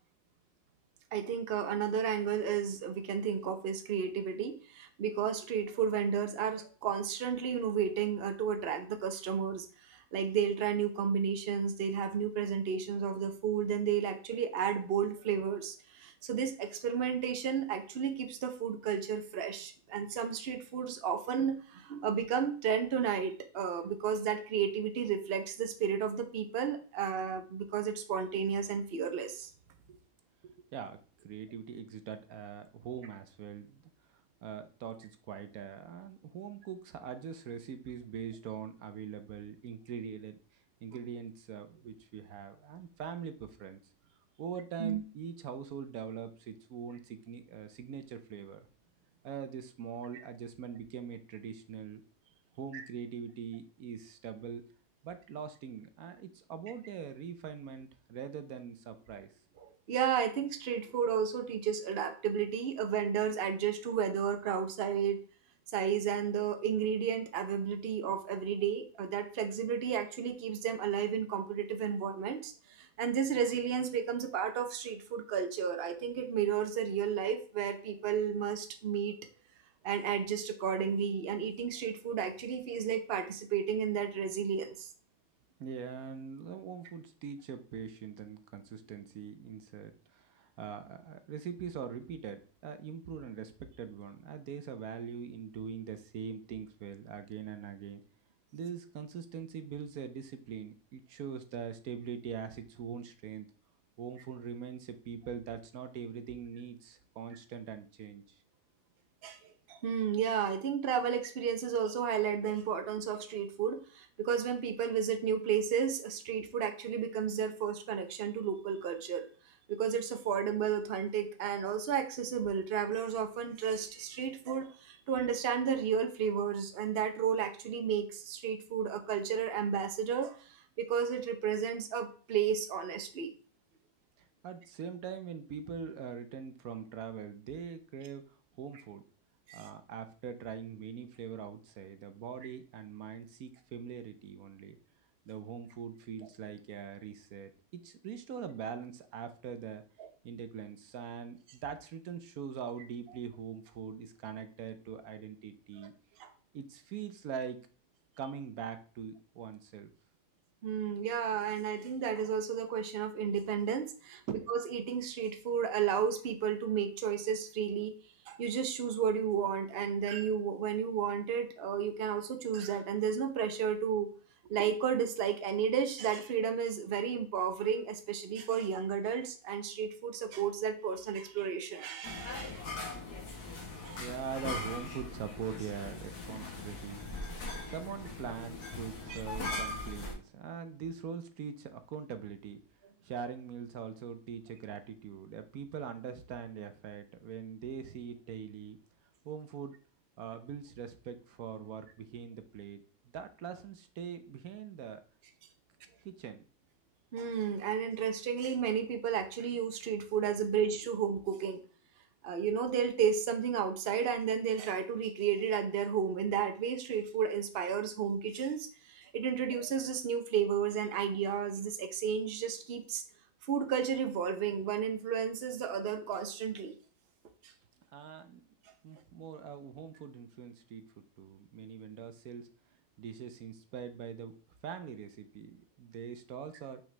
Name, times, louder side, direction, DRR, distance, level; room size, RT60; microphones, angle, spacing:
voice 1, 1.1-29.5 44.8-45.0 52.7-52.8 59.9-65.2 65.7-79.2 79.8-84.9 109.2-109.4 109.7-119.3 119.7-133.3 139.5-139.7 150.0-150.1 156.2-156.3 160.6-164.2 164.5-167.9 168.3-174.1 174.5-182.7 183.8-184.0 189.1-189.2 207.1-211.6 212.2-223.0 223.5-226.8 227.4-227.5, right 8 dB, 50° right, 7 dB, 0.8 m, -32 dB
voice 2, 30.4-33.8 34.4-40.4 40.8-43.8 44.4-48.7 49.2-52.0 52.6-54.7 55.0-59.3 85.6-98.0 98.5-103.5 104.0-108.4 134.4-138.2 138.6-139.0 139.5-144.8 145.3-149.8 150.2-155.9 156.5-157.6 158.2-159.9 164.3-164.4 183.4-187.2 187.6-192.6 193.0-198.8 199.2-199.7 200.2-202.8 203.1-205.0 206.0-206.4 227.9-228.5 228.8-230.8 231.2-232.5 233.0-234.3 234.6-236.8, right 7 dB, 70° right, 10 dB, 1.2 m, -43 dB
sound 1, 182.0-190.1, left 2 dB, 75° left, 1.9 m, -40 dB
6.0 x 5.1 x 3.2 m, 0.39 s
omnidirectional pair, 1.7 m